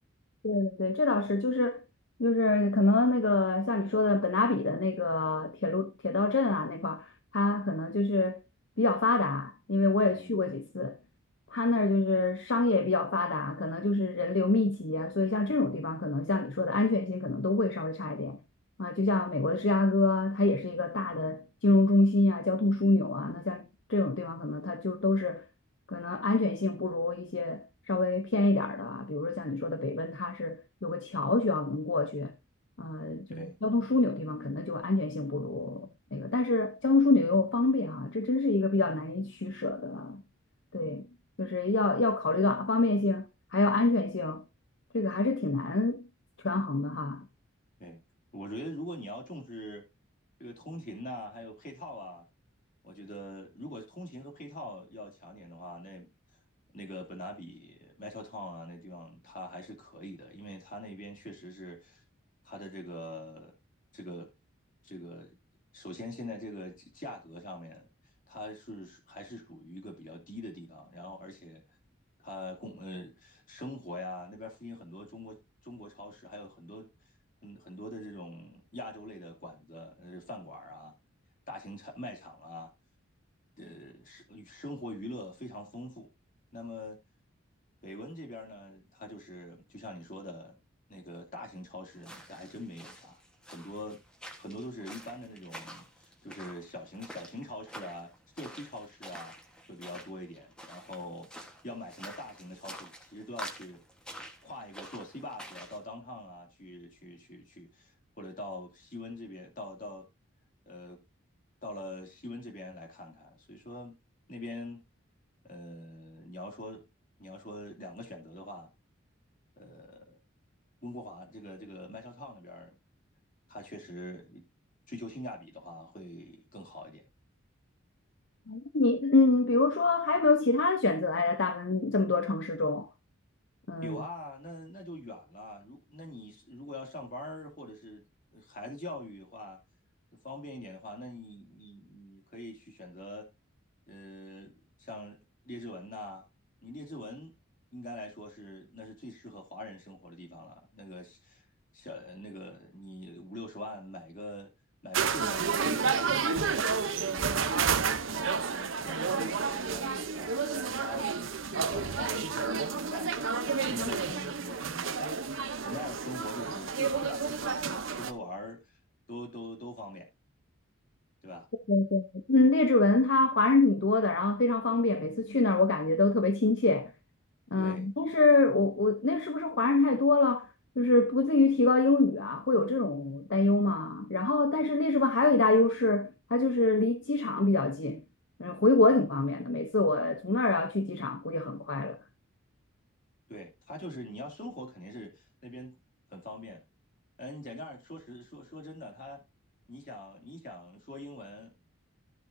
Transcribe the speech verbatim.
对对，这倒是，就是就是可能那个像你说的本拿比的那个铁路铁道镇啊那块儿，它可能就是比较发达，因为我也去过几次，它那儿就是商业比较发达，可能就是人流密集啊，所以像这种地方，可能像你说的安全性可能都会稍微差一点啊。就像美国的芝加哥，它也是一个大的金融中心啊，交通枢纽啊，那像这种地方可能它就都是可能安全性不如一些稍微偏一点儿的啊，比如说像你说的北温，它是有个桥需要能过去，呃，就是对。交通枢纽地方可能就安全性不如那个，但是交通枢纽又方便啊，这真是一个比较难以取舍的，对，就是要要考虑到方便性，还有安全性，这个还是挺难权衡的哈。对，我觉得如果你要重视这个通勤呐、还有配套啊，我觉得如果通勤和配套要强点的话，那那个本拿比 Metrotown 啊，那地方它还是可以的，因为它那边确实是它的这个这个这个，首先现在这个价格上面，它是还是属于一个比较低的地方，然后而且它供呃生活呀，那边附近很多中国中国超市，还有很多嗯很多的这种亚洲类的馆子，呃饭馆啊，大型产卖场啊，呃生生活娱乐非常丰富。那么北温这边呢，它就是就像你说的那个大型超市，它还真没有啊，很多很多都是一般的那种，就是小型小型超市啊，社区超市啊会比较多一点。然后要买什么大型的超市，其实都要去跨一个坐 C bus 啊，到 downtown 啊，去去去去，或者到西温这边，到到呃到了西温这边来看看。所以说那边呃你要说你要说两个选择的话，呃温哥华这个这个麦超 town 那边它确实追求性价比的话会更好一点。你嗯，比如说还有没有其他的选择哎，在大温这么多城市中，嗯。有啊，那那就远了。如那你是如果要上班儿或者是孩子教育的话，方便一点的话，那你你你可以去选择，呃，像列治文呐、你列治文应该来说是那是最适合华人生活的地方了。那个小那个你五六十万买个买个四层楼，那生活就很就很便利，吃喝玩儿都都都方便，对吧？对对，嗯，列治文它华人挺多的，然后非常方便，每次去那儿我感觉都特别亲切。嗯，对。但是我我那是不是华人太多了，就是不至于提高英语啊，会有这种担忧吗？然后，但是列治文还有一大优势，它就是离机场比较近，嗯，回国挺方便的。每次我从那儿要去机场，估计很快了。对，它就是你要生活肯定是那边很方便。嗯，你在那儿说实说说真的，他你想你想说英文，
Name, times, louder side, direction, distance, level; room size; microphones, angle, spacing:
voice 1, 0.4-1.8 2.2-8.4 8.8-11.0 11.5-18.4 18.8-23.6 23.9-25.4 25.9-32.3 32.8-40.2 40.7-41.0 41.4-44.4 44.9-46.0 46.4-47.2 128.5-132.9 133.7-134.0 171.7-176.9 177.5-180.5 180.8-188.0 188.4-192.0, left 3 dB, 60° left, 0.8 m, -26 dB
voice 2, 10.1-10.4 33.3-33.6 47.8-48.0 48.3-49.8 50.4-52.3 52.8-56.1 56.7-62.0 62.4-63.5 63.9-64.3 64.8-65.4 65.7-67.9 68.3-71.6 72.2-76.9 77.4-80.9 81.5-82.7 83.6-86.1 86.5-87.0 87.8-90.6 90.9-93.2 93.5-94.0 94.4-99.3 99.7-103.8 104.4-110.1 110.7-111.0 111.6-114.0 114.3-114.8 115.4-116.8 117.2-118.7 119.6-120.2 120.8-122.7 123.5-124.5 124.9-127.1 133.8-138.0 138.3-139.6 140.1-143.3 143.9-144.5 144.8-145.2 145.4-146.2 146.6-147.3 147.7-151.4 151.7-154.5 154.8-157.7 158.1-165.3 165.6-168.8 169.1-170.1 171.2-171.5 177.6-177.9 193.3-195.8 196.1-196.6 197.2-199.2 199.7-201.5, left 1 dB, 40° left, 2.7 m, -43 dB
sound 1, 91.9-105.8, equal, 5° left, 1.3 m, -48 dB
sound 2, 154.9-168.1, right 5 dB, 70° right, 0.8 m, -31 dB
13.5 x 6.7 x 2.7 m
head